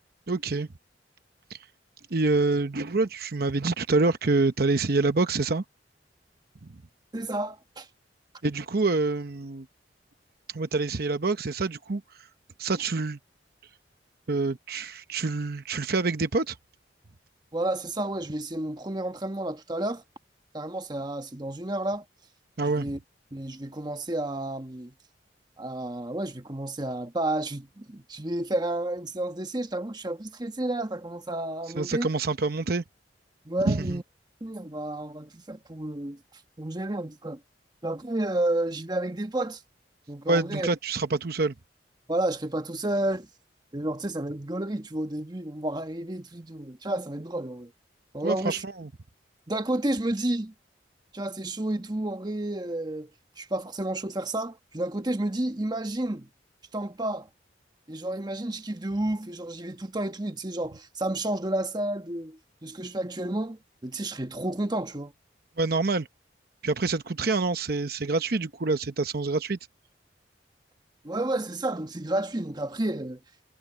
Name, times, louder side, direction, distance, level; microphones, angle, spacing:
voice 1, 0.3-0.7 1.5-1.6 2.1-5.6 8.4-9.7 10.5-12.0 12.6-13.2 14.3-16.6 22.6-23.0 31.7-32.8 33.6-34.0 40.3-41.5 48.2-48.9 65.6-66.1 66.6-69.6, right 3 dB, 55° right, 0.8 m, -26 dB
voice 2, 7.1-7.9 17.5-20.0 20.5-22.0 22.8-23.0 23.3-24.9 25.6-32.1 33.4-34.0 34.4-36.2 36.6-37.4 37.8-39.6 40.1-40.7 42.1-43.3 43.7-47.7 48.1-48.6 49.5-50.5 51.1-53.1 53.4-56.3 56.7-57.3 57.9-65.1 71.0-73.2, right 1 dB, 25° right, 1.2 m, -31 dB
head